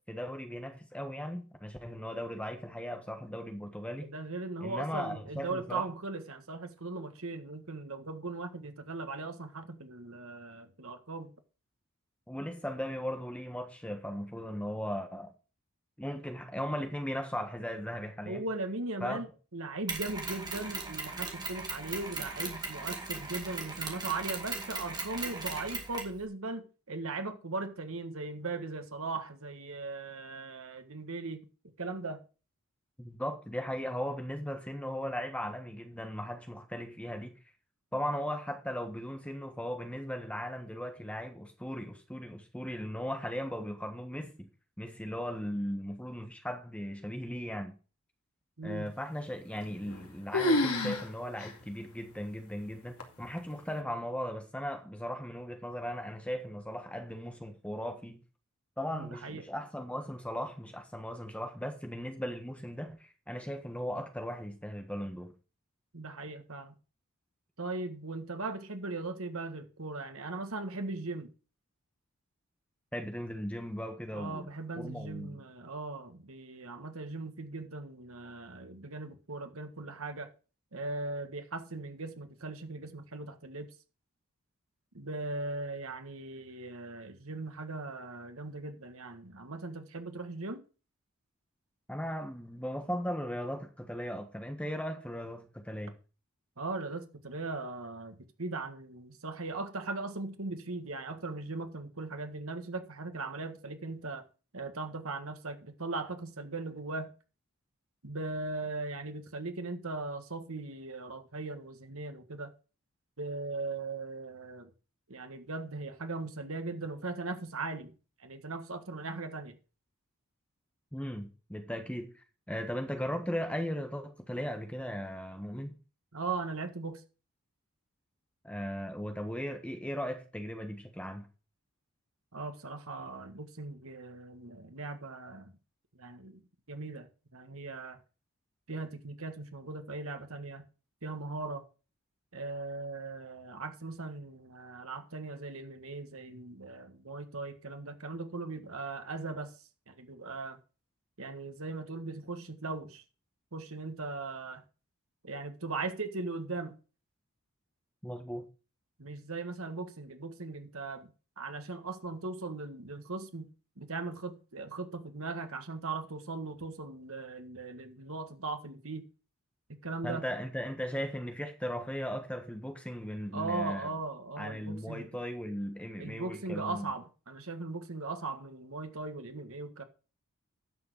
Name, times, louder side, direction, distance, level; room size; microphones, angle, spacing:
voice 1, 0.1-4.1 4.6-5.9 12.3-15.3 16.0-18.5 19.0-19.2 33.0-37.4 37.9-44.5 44.8-47.7 48.6-58.2 58.8-65.3 72.9-74.5 74.7-75.4 91.9-95.9 120.9-125.8 128.4-131.3 158.0-158.5 170.0-173.9 174.4-176.9, equal, 5° left, 1.3 m, -37 dB
voice 2, 4.0-11.3 18.2-19.3 19.5-31.5 31.8-32.2 48.6-48.9 58.9-59.4 65.9-66.7 67.6-71.3 74.1-80.3 80.7-83.7 84.9-90.6 96.6-104.2 104.5-107.1 108.0-112.5 113.2-114.7 115.1-119.6 126.1-127.0 132.3-135.5 135.9-138.0 138.7-140.6 141.0-141.6 142.3-149.5 149.9-150.6 151.2-153.0 153.5-154.6 155.2-156.8 159.0-161.1 161.4-163.5 163.8-169.0 169.7-170.2 173.3-175.1 176.0-179.8, right 3 dB, 75° right, 1.7 m, -39 dB
Mechanisms, 19.9-26.2, right 4 dB, 20° right, 2.1 m, -38 dB
sound 1, 49.6-50.1 50.3-51.1 51.4-51.5 52.2-52.3 53.0-53.4, left 1 dB, 85° left, 2.3 m, -28 dB
11.0 x 6.7 x 5.0 m
head